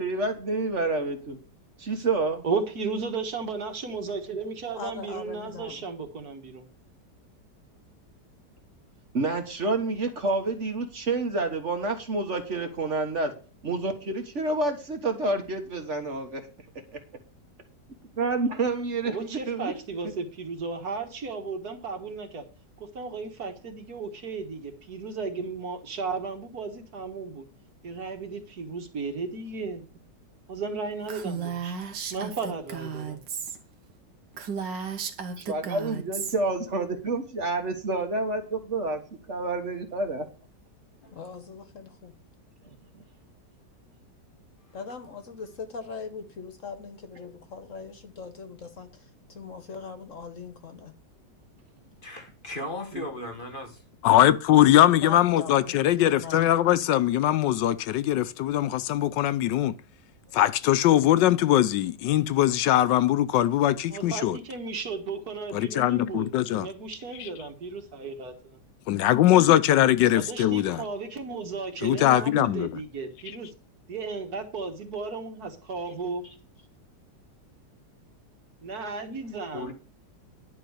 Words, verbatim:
وقت نمیبرم تو. چیسا؟ بابا پیروزو داشتم با نقش مذاکره میکردم بیرون، نذاشتم بکنم بیرون. نچرال میگه کاوه دیروز چین زده با نقش مذاکره کننده است. مذاکره چرا باید سه تا تارگت بزنه آقا؟ من نمیره. با چه فکتی واسه پیروزا هر چی آوردم قبول نکرد. گفتم آقا این فکت دیگه اوکی دیگه. پیروز اگه ما شهروند بود بازی تموم بود. یه رای بدید پیروز بره دیگه. بازم رای ندادم. Clash of the Gods. Clash of the Gods. فقط اینجا که آزاده گفت شهر ساده باید گفت ببخشید خبرنگارم. آزاده خیلی خوب. بعدم آزاده سه تا رای بود پیروز قبل اینکه بره رو کار رایشو داده بود، اصلا تیم مافیا قرار بود آلین کنه. کیا مافیا بودن؟ من از آقای پوریا میگه من مذاکره گرفتم. یا آقا بایستا میگه من مذاکره گرفته بودم می‌خواستم بکنم بیرون. فکتاشو آوردم تو بازی. این تو بازی شهروند بود رو کالبو با کیک میشد. که میشد بکنم. ولی چند پوریا جان. گوش نمیدادم پیروز حقیقتا. خب نگو مذاکره رو گرفته بودن. کاوه که مذاکره تو تحویلم دادن. پیروز دیگه انقدر بازی بارمون هست کاوه. نه عزیزم.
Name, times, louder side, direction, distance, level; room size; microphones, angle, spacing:
voice 1, 0.0-1.4 1.8-2.4 9.1-13.3 13.6-16.5 16.9-17.0 18.2-19.7 35.4-39.0 39.3-40.3 42.6-43.0, right 3 dB, 45° right, 1.6 m, -28 dB
voice 2, 2.4-6.6 19.0-22.4 22.8-27.4 27.8-29.9 30.5-31.8 32.1-33.2 52.9-53.1 63.9-66.3 66.6-68.6 70.1-73.5 73.9-76.2 78.6-79.7, right 4 dB, 60° right, 2.0 m, -34 dB
voice 3, 4.7-5.8 41.1-42.2 44.7-50.9 55.0-56.5, left 5 dB, 50° left, 1.3 m, -40 dB
Female speech woman speaking, 31.1-33.6 33.9-34.0 34.3-36.4, right 6 dB, 85° right, 2.0 m, -34 dB
voice 4, 52.0-53.8 75.8-75.9 76.2-76.3 79.5-79.7, left 1 dB, 30° left, 1.4 m, -37 dB
voice 5, 54.0-59.7 60.3-64.4 65.5-66.7 67.2-67.3 68.9-70.8 71.8-72.7, left 13 dB, 85° left, 1.3 m, -21 dB
10.5 x 4.8 x 8.0 m
omnidirectional pair, 1.9 m